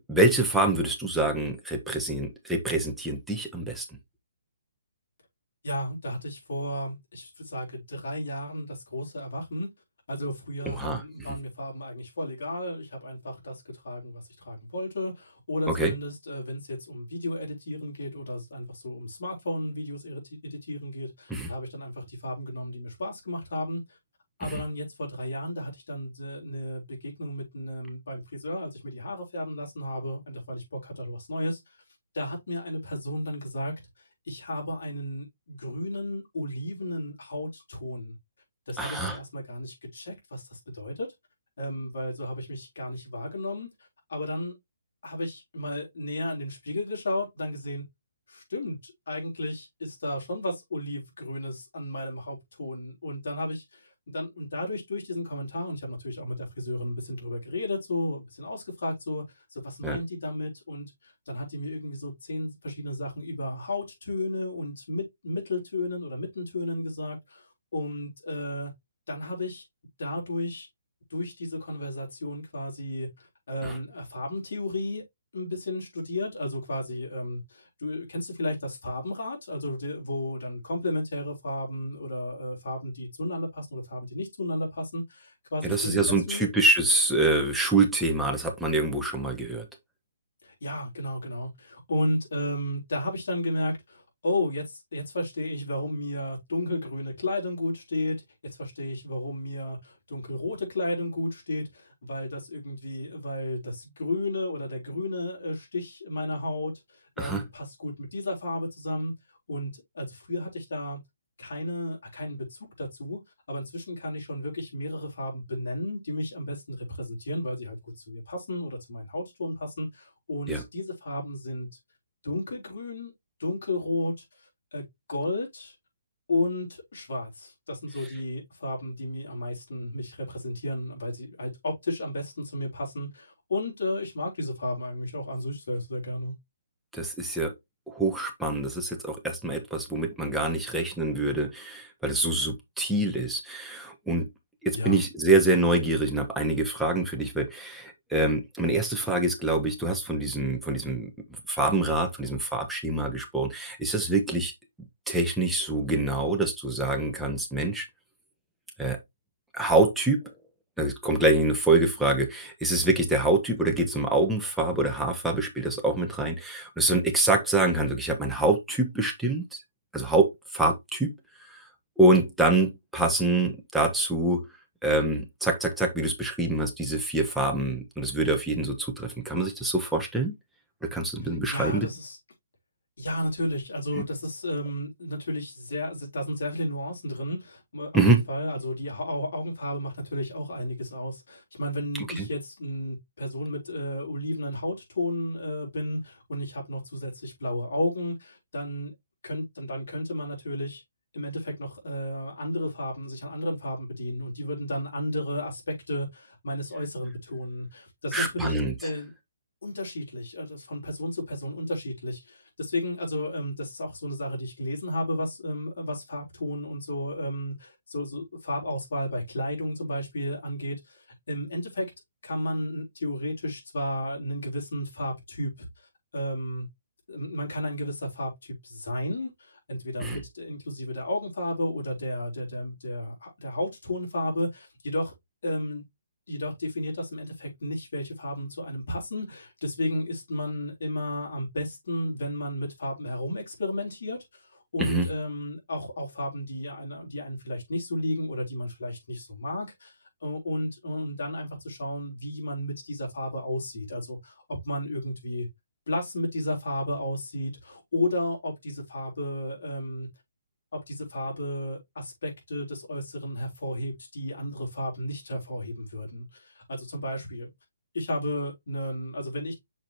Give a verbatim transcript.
Welche Farben würdest du sagen, repräsen repräsentieren dich am besten? Ja, da hatte ich vor, ich sage, drei Jahren das große Erwachen. Also, früher, Oha, ähm, waren mhm. mir Farben eigentlich voll egal. Ich habe einfach das getragen, was ich tragen wollte. Oder Okay. zumindest, äh, wenn's jetzt um Video-Editieren geht oder es einfach so um Smartphone-Videos editi editieren geht, da Mhm. habe ich dann einfach die Farben genommen, die mir Spaß gemacht haben. Aber Mhm. dann jetzt vor drei Jahren, da hatte ich dann se 'ne Begegnung mit 'nem beim Friseur, als ich mir die Haare färben lassen habe, einfach weil ich Bock hatte auf was Neues. Da hat mir eine Person dann gesagt, ich habe einen grünen, olivenen Hautton. Das habe ich dann Aha. erst mal gar nicht gecheckt, was das bedeutet, ähm, weil so habe ich mich gar nicht wahrgenommen. Aber dann habe ich mal näher in den Spiegel geschaut und dann gesehen: „Stimmt, eigentlich ist da schon was Olivgrünes an meinem Hauptton.“ Und dann habe ich dann und dadurch durch diesen Kommentar und ich habe natürlich auch mit der Friseurin 'n bisschen drüber geredet so, 'n bisschen ausgefragt so so: „Was Ja. meint die damit?“ Und dann hat die mir irgendwie so zehn verschiedene Sachen über Hauttöne und Mit Mitteltönen oder Mittentönen gesagt. Und, äh, dann habe ich dadurch durch diese Konversation quasi, ähm, äh, Farbentheorie 'n bisschen studiert. Also, quasi, ähm, du kennst du vielleicht das Farbenrad? Also, de wo dann komplementäre Farben oder, äh, Farben, die zueinander passen oder Farben, die nicht zueinander passen, Ja, quasi das ist ja so 'n zusammenzuführen? typisches, äh, Schulthema. Das hat man irgendwo schon mal gehört. Ja, genau, genau. Und, ähm, da habe ich dann gemerkt: „Oh, jetzt jetzt verstehe ich, warum mir dunkelgrüne Kleidung gut steht. Jetzt verstehe ich, warum mir dunkelrote Kleidung gut steht, weil das irgendwie weil das Grüne oder der grüne, äh, Stich meiner Haut, ähm, Aha. passt gut mit dieser Farbe zusammen.“ Und also, früher hatte ich da keine keinen Bezug dazu, aber inzwischen kann ich schon wirklich mehrere Farben benennen, die mich am besten repräsentieren, weil sie halt gut zu mir passen oder zu meinem Hautton passen. Ja. Und diese Farben sind dunkelgrün, dunkelrot, äh, Gold und schwarz. Das sind so die Farben, die mir am meisten mich repräsentieren, weil sie halt optisch am besten zu mir passen. Und, äh, ich mag diese Farben eigentlich auch an sich sehr, sehr gerne. Das ist ja hochspannend. Das ist jetzt auch erst mal etwas, womit man gar nicht rechnen würde, weil es so subtil ist. Und jetzt bin Ja. ich sehr, sehr neugierig und habe einige Fragen für dich, weil, ähm, meine erste Frage ist, glaube ich, du hast von diesem von diesem Farbenrad, von diesem Farbschema gesprochen. Ist das wirklich technisch so genau, dass du sagen kannst: „Mensch, äh, Hauttyp?“ Also, kommt gleich 'ne Folgefrage. Ist es wirklich der Hauttyp oder geht's um Augenfarbe oder Haarfarbe? Spielt das auch mit rein? Und dass du dann exakt sagen kannst: „Okay, ich habe meinen Hauttyp bestimmt, also, Hautfarbtyp und dann passen dazu, ähm, zack, zack, zack, wie du's beschrieben hast, diese vier Farben und es würde auf jeden so zutreffen.“ Kann man sich das so vorstellen? Oder kannst du 'n bisschen beschreiben, Ja, bitte? das ist ja, natürlich. Also, das ist, ähm, natürlich sehr s da sind sehr viele Nuancen drin, m auf jeden Mhm. Fall. Also, die Ha Au Augenfarbe macht natürlich auch einiges aus. Ich meine, wenn ich Okay. jetzt 'n Person mit, äh, olivenen Hautton, äh, bin und ich habe noch zusätzlich blaue Augen, dann könnt dann könnte man natürlich im Endeffekt noch, äh, andere Farben sich an anderen Farben bedienen und die würden dann andere Aspekte meines Äußeren betonen. Das ist natürlich, Spannend. äh, unterschiedlich, äh, das von Person zu Person unterschiedlich. Deswegen also, ähm, das ist auch so 'ne Sache, die ich gelesen habe, was, ähm was Farbton und so, ähm so so Farbauswahl bei Kleidung zum Beispiel angeht. Im Endeffekt kann man theoretisch zwar 'nen gewissen Farbtyp ähm, m man kann ein gewisser Farbtyp sein, entweder Mhm. mit inklusive der Augenfarbe oder der der der der Ha der Hauttonfarbe. Jedoch ähm, jedoch definiert das im Endeffekt nicht, welche Farben zu einem passen. Deswegen ist man immer am besten, wenn man mit Farben herumexperimentiert und, Mhm. ähm, auch auch Farben, die eine die einem vielleicht nicht so liegen oder die man vielleicht nicht so mag. Äh, und und dann einfach zu schauen, wie man mit dieser Farbe aussieht. Also, ob man irgendwie blass mit dieser Farbe aussieht oder ob diese Farbe ähm, ob diese Farbe Aspekte des Äußeren hervorhebt, die andere Farben nicht hervorheben würden. Also, zum Beispiel, ich habe 'nen also, wenn ich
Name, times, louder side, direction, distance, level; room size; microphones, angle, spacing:
voice 1, 0.0-3.9 10.7-11.3 15.7-15.9 21.3-21.5 24.4-24.6 38.8-39.2 59.8-60.0 73.6-73.8 85.6-89.6 107.2-107.4 120.5-120.6 136.9-137.5 137.9-144.3 144.6-151.1 151.5-154.5 155.1-157.9 158.8-159.0 159.5-160.3 160.8-169.6 169.9-171.1 171.5-171.6 172.0-174.5 174.8-180.3 180.8-181.9 187.9-188.2 192.2-192.3 208.1-208.7 230.0-230.2 244.8-245.1, right 2 dB, 5° right, 1.2 m, -25 dB
voice 2, 5.6-9.7 10.1-23.8 24.4-31.6 32.1-33.7 34.3-38.2 38.7-41.1 41.6-43.7 44.1-44.5 45.0-47.8 48.3-59.2 59.5-67.4 67.7-68.7 69.1-69.6 70.0-70.7 71.1-75.0 75.3-86.5 90.4-98.2 98.4-109.1 109.5-111.0 111.4-113.2 113.5-117.8 118.1-121.7 122.2-123.1 123.4-124.1 124.7-125.7 126.3-136.3 144.7-145.0 181.2-182.2 183.0-198.9 199.2-200.8 201.1-208.5 208.8-209.1 209.6-221.9 222.2-225.7 226.1-226.7 227.1-235.1 235.4-235.8 236.3-244.5 244.7-249.9 250.2-255.5 255.9-260.1 260.7-267.5 267.9-269.5, left 1 dB, 65° left, 3.8 m, -33 dB
6.4 x 4.9 x 3.0 m
hypercardioid pair, 160°, 0 cm